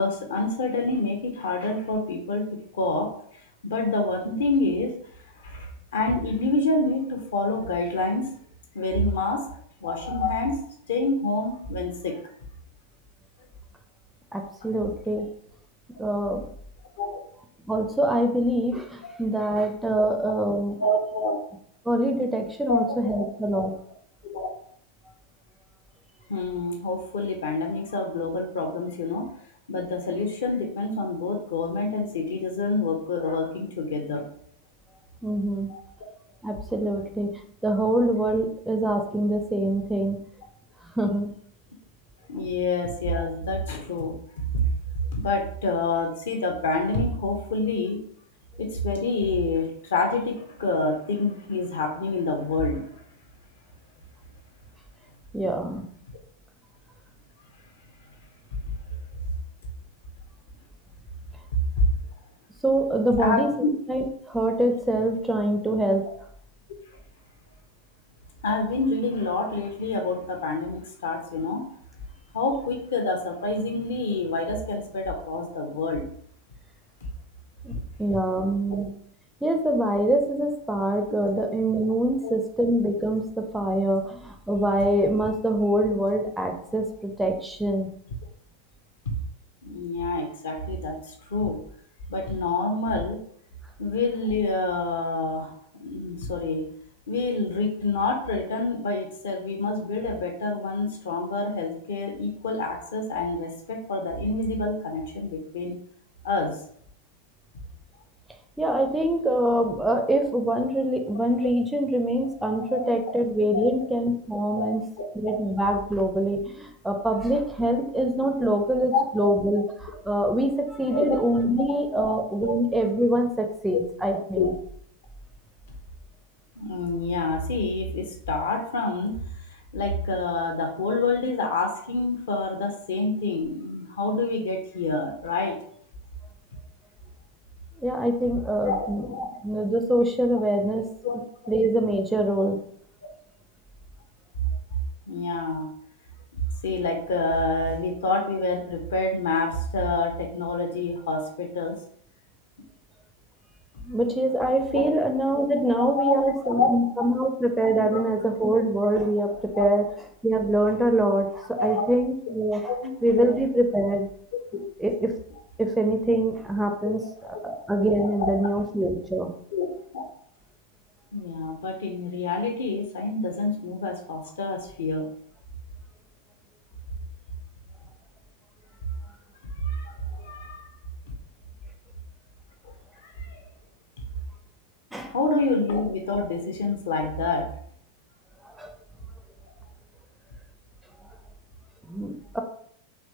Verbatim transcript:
uh, uncertainty make it harder for people to cope. But the one thing is, an individual need to follow guidelines, wearing mask, washing hands, staying home when sick. Absolutely. Uh, Also, I believe that uh, um, early detection also helps a lot. Hmm, hopefully, pandemics are global problems, you know, but the solution depends on both government and citizens work, working together. Hmm. Absolutely. The whole world is asking the same thing. Yes, yes, that's true. But uh, see, the pandemic, hopefully, it's very tragic uh, thing is happening in the world. Yeah. So uh, the body I've, sometimes hurt itself trying to help. I've been reading a lot lately about the pandemic starts, you know, how quick the surprisingly virus can spread across the world. Yeah. mm. Yes, the virus is a spark. Uh, the immune system becomes the fire. Why must the whole world access protection? Yeah, exactly, that's true. But normal will, uh, mm, sorry, will re- not return by itself. We must build a better one, stronger healthcare, equal access, and respect for the invisible connection between us. Yeah, I think uh, uh, if one re- one region remains unprotected, variant can form and spread back globally. Uh, public health is not local; it's global. Uh, we succeeded only uh, when everyone succeeds, I think. Mm, yeah, see, if we start from like uh, the whole world is asking for the same thing, how do we get here, right? Yeah, I think uh, mm, the social awareness plays a major role. Yeah. See, like uh, we thought we were prepared, maps, uh, technology, hospitals. But yes, I feel now that now we are some, somehow prepared. I mean, as a whole world, we are prepared. We have learned a lot. So I think uh, we will be prepared if if, if anything happens uh, again in the near future. Yeah, but in reality, science doesn't move as faster as fear. How do you live without decisions like that?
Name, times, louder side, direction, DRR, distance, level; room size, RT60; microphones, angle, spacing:
voice 1, 0.0-3.1 3.6-4.9 5.4-8.3 8.7-10.6 10.9-12.2 17.0-17.2 20.8-21.4 22.7-23.3 23.5-23.6 24.2-24.5 26.3-29.3 29.7-34.3 35.7-35.8 42.3-44.1 44.5-44.6 45.1-48.0 48.6-53.0 61.8-61.9 63.2-63.7 68.4-71.7 72.3-76.1 78.4-78.5 82.2-82.3 89.6-91.6 92.1-93.2 93.8-95.5 95.8-96.7 97.1-105.8 106.2-106.6 112.7-112.9 113.5-113.7 114.6-114.7 115.2-115.4 118.9-119.3 120.9-121.2 121.7-122.1 122.4-122.6 123.7-123.8 124.4-124.5 126.6-129.2 129.7-135.6 138.6-139.3 141.0-141.2 145.1-145.7 146.3-151.8 154.7-154.8 156.0-156.7 157.0-157.1 157.7-158.0 159.5-159.7 161.6-161.8 162.7-163.4 164.5-164.6 166.8-167.0 167.3-167.4 168.2-168.3 169.5-169.7 169.9-170.0 171.1-175.1 179.6-180.6 182.6-182.7 183.0-183.4 185.1-187.5, left 3 dB, 60° left, 4 dB, 0.7 m, -27 dB
voice 2, 14.3-15.3 16.0-16.4 17.7-20.8 21.8-23.7 35.2-35.7 36.4-40.2 41.0-41.3 55.3-55.9 62.6-63.5 63.9-66.0 77.6-77.7 78.0-78.9 79.4-87.9 108.6-114.8 115.1-124.5 137.8-140.9 141.5-142.6 153.8-159.8 160.2-162.6 163.0-164.1 164.8-165.2 165.6-167.0 167.4-169.3 184.9-185.1 188.4-188.7 191.0-191.1 191.9-192.4, right 1 dB, 5° right, 4 dB, 0.5 m, -24 dB
3.3 x 2.8 x 2.7 m, 0.63 s
figure-of-eight pair, 90°, 0 cm